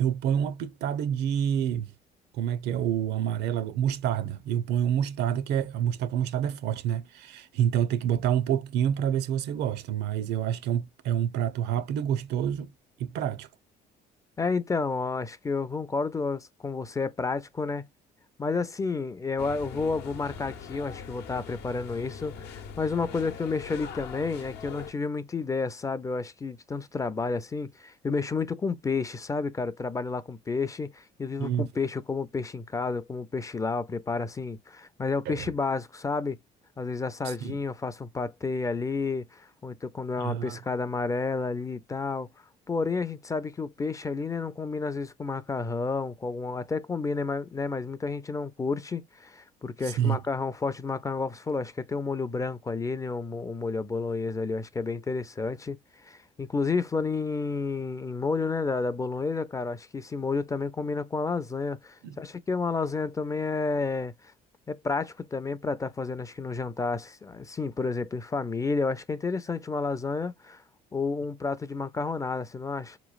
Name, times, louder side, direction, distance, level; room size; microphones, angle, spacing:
voice 1, 0.0-1.9 2.3-12.7 13.0-13.5 31.4-31.7 35.3-35.5 37.2-37.6 40.2-40.6 49.8-50.2 62.0-62.2, right 9 dB, 80° right, 0.6 m, -28 dB
voice 2, 14.4-17.8 18.4-36.4 36.8-42.3 42.7-55.8 56.0-64.1 64.7-70.6 70.9-73.0, left 4 dB, 20° left, 0.4 m, -31 dB
sound 1, 19.4-24.9, left 6 dB, 80° left, 0.8 m, -42 dB
4.6 x 3.0 x 2.3 m
cardioid pair, 110°, 17 cm